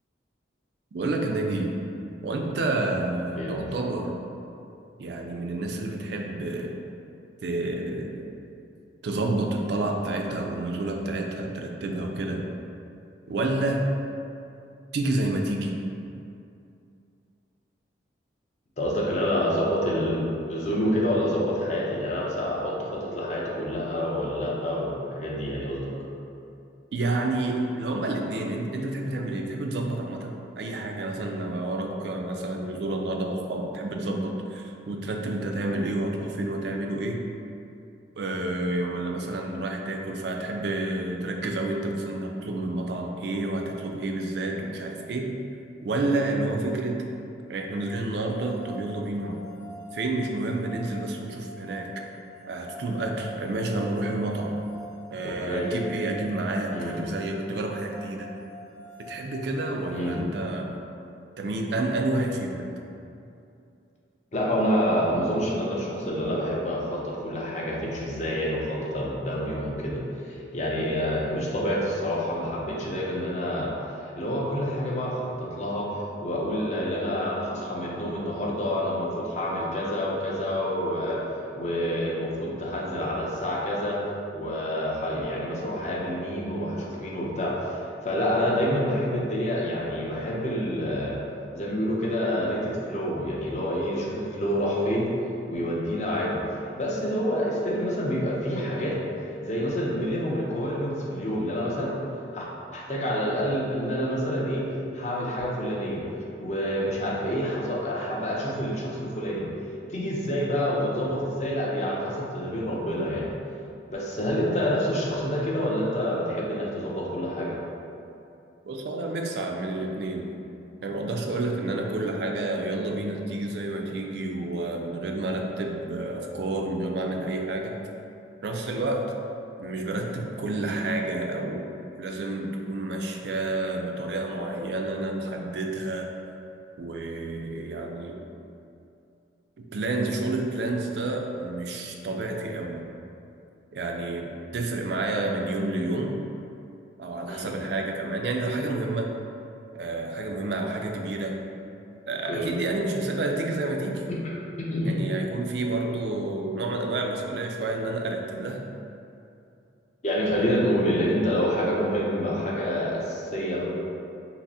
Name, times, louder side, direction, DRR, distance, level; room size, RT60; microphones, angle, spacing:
voice 1, 0.9-1.7 2.2-4.1 5.0-6.7 7.4-8.3 9.0-12.4 13.3-13.9 14.9-15.8 26.9-37.3 38.2-45.3 45.8-47.0 47.5-49.4 49.9-51.9 52.5-54.6 55.1-58.3 59.0-60.7 61.4-62.7 118.7-120.3 120.8-127.8 128.4-129.0 129.6-136.1 136.8-138.2 139.6-142.8 143.7-146.2 147.0-149.1 149.7-151.4 152.1-154.0 154.8-158.6 160.2-160.5, right 2 dB, 65° right, 2 dB, 0.4 m, -29 dB
voice 2, 3.4-3.7 18.8-25.9 55.2-55.7 56.7-57.0 59.9-60.2 64.3-73.7 74.0-81.2 81.5-84.0 84.3-91.2 91.5-95.1 95.5-96.4 96.7-99.0 99.4-102.1 102.3-104.6 104.9-106.0 106.4-109.5 109.9-113.3 113.9-117.6 147.3-147.5 152.3-152.4 154.6-154.9 160.0-163.6, equal, 40° left, -4 dB, 0.6 m, -28 dB
sound 1, 47.7-60.2, left 2 dB, 80° left, 0.8 m, -45 dB
5.6 x 2.0 x 2.6 m, 2.6 s
head